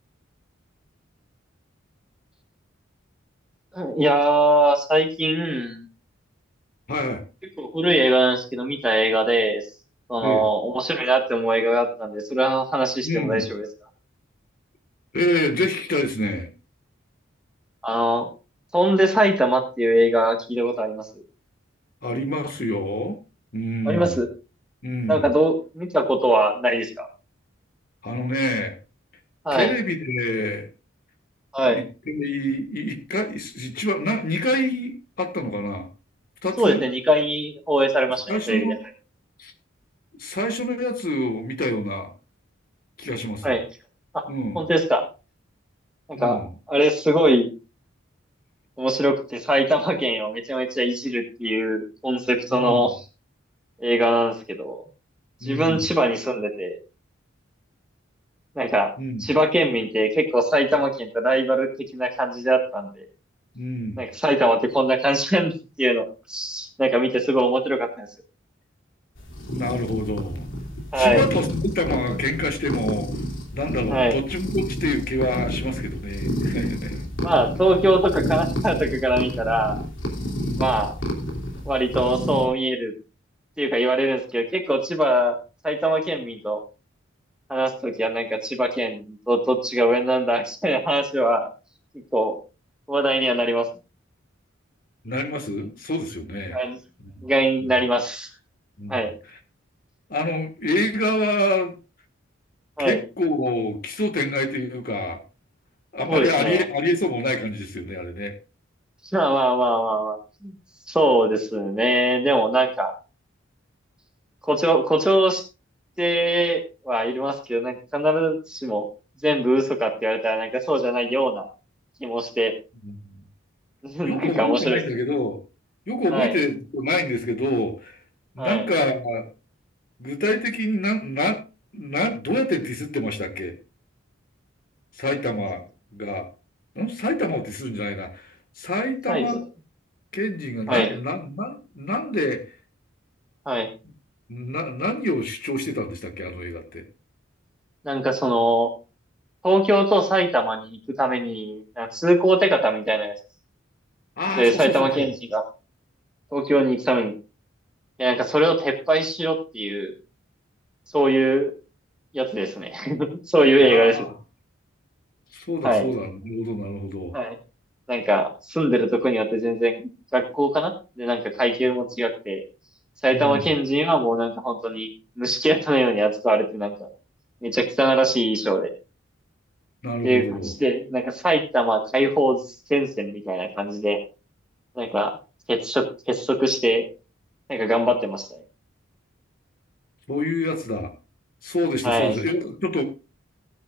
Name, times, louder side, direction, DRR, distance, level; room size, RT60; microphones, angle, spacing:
voice 1, 3.7-5.8 7.6-9.6 10.1-13.7 17.8-18.3 18.7-21.0 23.8-24.3 25.1-27.1 29.4-29.7 31.5-31.8 36.6-38.7 43.4-43.6 44.1-44.2 44.5-45.1 46.1-46.4 46.7-47.5 48.8-53.0 53.8-54.8 55.4-56.8 58.5-58.9 59.2-63.0 64.0-65.5 65.8-68.1 70.9-71.2 73.9-74.2 77.2-79.8 80.5-80.9 81.7-82.9 83.6-85.4 85.6-86.6 87.5-91.5 92.1-92.4 92.9-93.7 96.5-96.8 97.2-98.3 98.9-99.1 102.8-103.0 106.1-106.6 109.1-110.2 110.4-110.5 110.9-112.9 114.5-115.4 116.0-118.9 119.2-121.5 122.0-122.5 123.8-124.8 126.1-126.4 128.4-128.7 139.1-139.2 140.7-141.0 143.5-143.7 147.8-148.7 149.4-153.1 154.4-155.4 156.3-157.1 158.0-159.9 160.9-161.5 162.1-164.0 165.6-165.9 167.1-167.4 167.9-169.8 170.1-170.7 171.0-172.4 173.0-174.9 175.2-176.9 177.4-178.7 180.0-182.4 182.7-184.0 184.7-185.1 185.5-186.8 187.5-188.4 191.8-192.1, right 1 dB, 5° right, 3 dB, 1.5 m, -22 dB
voice 2, 6.9-7.2 10.2-10.4 13.0-13.4 15.1-16.5 22.0-23.2 23.5-24.2 24.8-25.3 28.0-28.8 29.5-30.7 31.7-35.9 36.4-36.8 38.3-38.8 39.4-39.5 40.2-42.1 43.0-43.5 44.3-44.6 46.1-46.5 52.5-52.9 55.4-55.9 59.0-59.2 63.6-64.0 69.5-70.5 70.9-73.1 73.5-77.0 80.4-80.7 95.0-96.6 97.2-97.3 98.8-99.0 100.1-101.7 102.8-105.2 105.9-108.4 122.8-123.2 124.0-125.4 125.9-128.0 128.4-129.3 130.0-131.4 131.7-133.6 135.0-135.6 135.9-136.3 136.8-138.3 138.6-139.4 140.1-142.4 144.3-146.8 154.2-155.1 163.6-164.1 165.3-167.1 173.1-173.5 179.8-180.5 190.1-190.9 191.4-192.8, left 1 dB, 45° left, 6 dB, 1.8 m, -26 dB
sound 1, 69.2-82.5, equal, 75° left, 2.9 m, -29 dB
16.5 x 9.7 x 2.5 m, 0.29 s
head